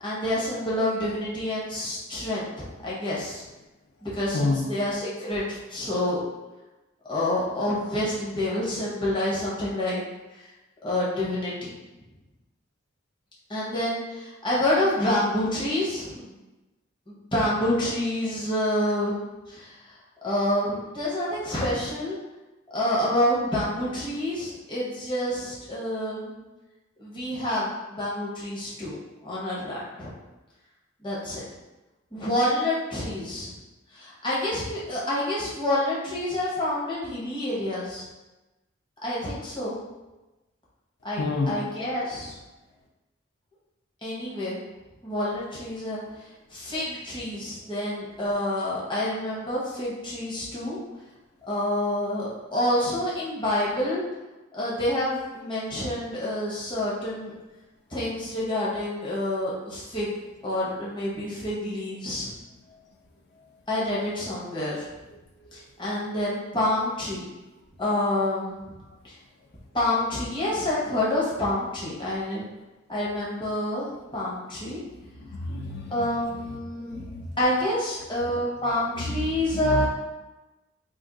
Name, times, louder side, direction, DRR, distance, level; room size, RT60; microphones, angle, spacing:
voice 1, 0.0-3.4 4.0-6.2 7.1-10.0 10.3-10.5 10.8-11.7 13.5-16.4 17.1-20.0 20.2-22.2 22.7-26.3 27.0-29.0 29.2-30.1 31.0-31.4 32.1-33.6 33.9-38.0 39.0-39.7 41.0-42.4 44.0-44.6 45.0-46.0 46.5-50.8 51.4-54.0 54.5-57.3 57.9-60.1 60.4-62.3 63.7-64.9 65.5-67.2 67.8-68.8 69.0-69.1 69.7-72.4 72.9-74.8 75.9-77.1 77.4-79.9, left 1 dB, 25° left, -7 dB, 0.9 m, -28 dB
voice 2, 4.3-4.7 41.2-41.6 75.1-75.9 76.9-77.2 79.1-79.9, left 2 dB, 55° left, 2 dB, 0.5 m, -28 dB
2.5 x 2.5 x 3.8 m, 1.1 s
head